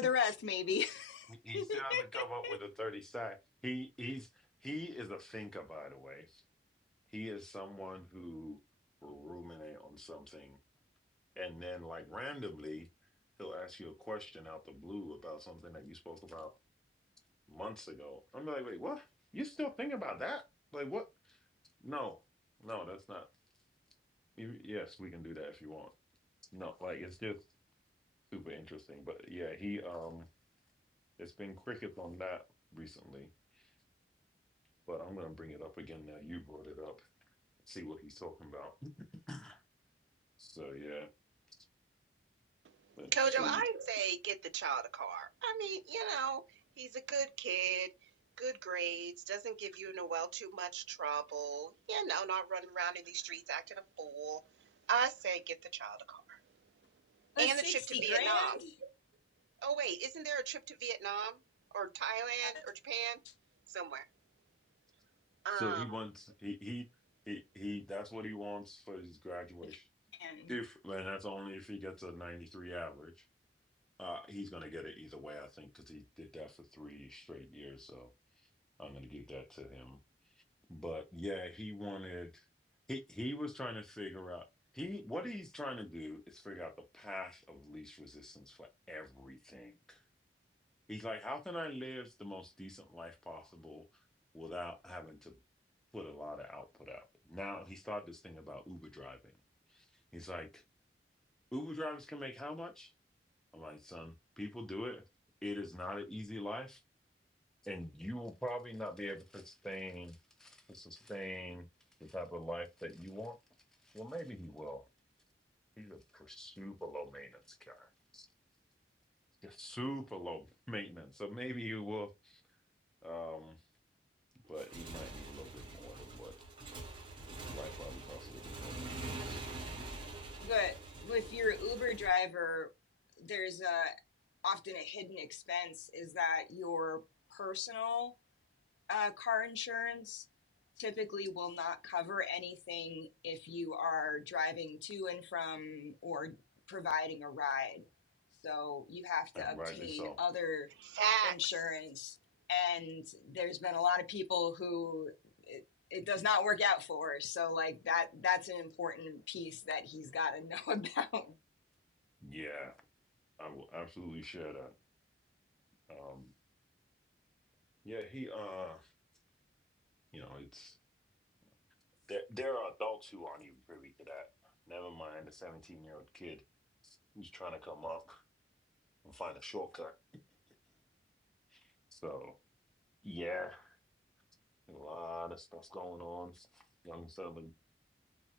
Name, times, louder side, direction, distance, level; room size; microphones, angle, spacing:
voice 1, 0.0-2.6 57.4-58.7 62.4-62.5 70.2-70.5 130.4-130.8 131.0-132.7 133.2-133.9 134.4-137.0 137.3-138.1 138.9-140.2 140.8-146.4 146.7-147.8 148.4-150.7 151.2-152.2 152.5-155.1 155.5-155.6 155.9-161.3, left 6 dB, 85° left, 0.4 m, -36 dB
voice 2, 1.3-3.4 3.6-4.3 4.6-6.4 7.1-8.6 9.0-10.6 11.4-12.9 13.4-16.6 17.5-19.1 19.3-20.4 20.7-21.4 21.8-22.2 22.6-23.3 24.4-25.9 26.5-27.4 28.3-30.3 31.2-32.4 32.7-33.3 34.9-37.1 37.7-39.6 40.4-41.1 43.0-43.6 65.5-66.8 67.3-69.9 70.5-73.2 74.0-78.1 78.8-80.0 80.7-82.4 82.9-84.5 84.7-90.0 90.9-93.9 94.3-95.4 95.9-99.2 99.7-99.9 100.1-100.6 101.5-102.9 103.5-105.0 105.4-106.8 107.6-111.7 112.0-113.4 113.8-114.9 115.8-118.3 119.4-122.4 123.0-123.6 124.5-126.4 127.5-129.4 149.4-150.2 162.2-162.8 163.4-164.7 165.9-166.3 167.8-168.9 170.1-170.8 172.1-174.3 174.7-176.4 177.2-178.2 179.0-179.9 181.5-181.6 181.9-182.4 183.0-183.8 184.7-187.5, left 1 dB, 5° left, 0.3 m, -44 dB
voice 3, 43.1-46.4 46.8-47.9 48.4-54.4 54.9-56.2 57.4-58.6 59.6-61.4 61.7-63.2 63.7-64.0 65.4-65.9 150.9-151.3, right 7 dB, 75° right, 0.4 m, -36 dB
Motorcycle / Engine, 124.4-132.1, right 2 dB, 30° right, 0.6 m, -46 dB
3.1 x 2.1 x 2.8 m
head